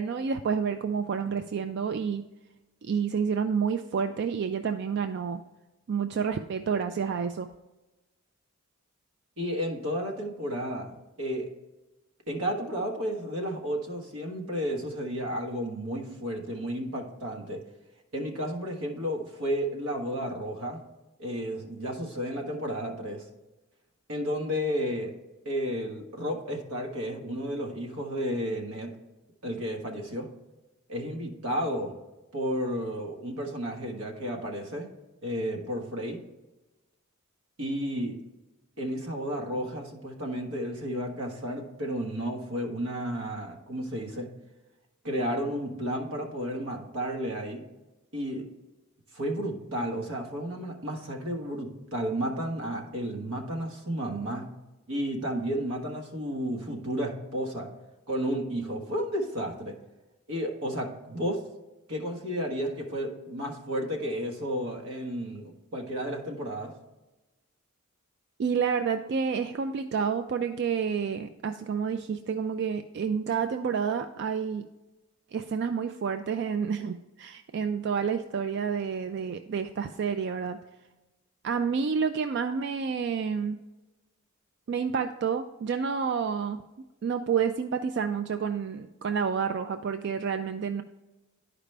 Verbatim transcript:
y después ver cómo fueron creciendo y, y se hicieron muy fuertes y ella también ganó mucho respeto gracias a eso. Y en toda la temporada, eh, en cada temporada pues de las ocho siempre sucedía algo muy fuerte, muy impactante. En mi caso, por ejemplo, fue la boda roja, eh, ya sucede en la temporada tres, en donde el Robb Stark, que es uno de los hijos de Ned, el que falleció, es invitado por un personaje ya que aparece, eh, por Frey, y en esa boda roja supuestamente él se iba a casar, pero no, fue una, ¿cómo se dice? Crearon un plan para poder matarle ahí y fue brutal, o sea, fue una ma- masacre brutal. Matan a él, matan a su mamá y también matan a su futura esposa con un hijo. Fue un desastre. Y, o sea, ¿vos qué considerarías que fue más fuerte que eso en cualquiera de las temporadas? Y la verdad que es complicado porque, así como dijiste, como que en cada temporada hay escenas muy fuertes en, en toda la historia de, de, de esta serie, ¿verdad? A mí lo que más me, me impactó, yo no, no pude simpatizar mucho con, con la boda roja porque realmente no.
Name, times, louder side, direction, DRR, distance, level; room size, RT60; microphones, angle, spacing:
voice 1, 0.0-2.2 2.8-5.4 5.9-7.5 68.4-74.7 75.3-80.6 81.4-83.6 84.7-86.6 87.0-90.8, right 6 dB, 50° right, 8 dB, 0.3 m, -29 dB
voice 2, 9.4-11.5 12.3-17.6 18.1-20.8 21.2-23.2 24.1-25.1 25.4-28.9 29.4-30.3 30.9-31.9 32.3-34.9 35.2-36.2 37.6-38.2 38.8-44.3 45.0-47.6 48.1-48.4 49.1-54.5 54.9-57.7 58.1-59.8 60.3-61.4 61.9-66.7, equal, 85° right, 2 dB, 1.4 m, -32 dB
11.0 x 4.9 x 3.3 m, 1.1 s
head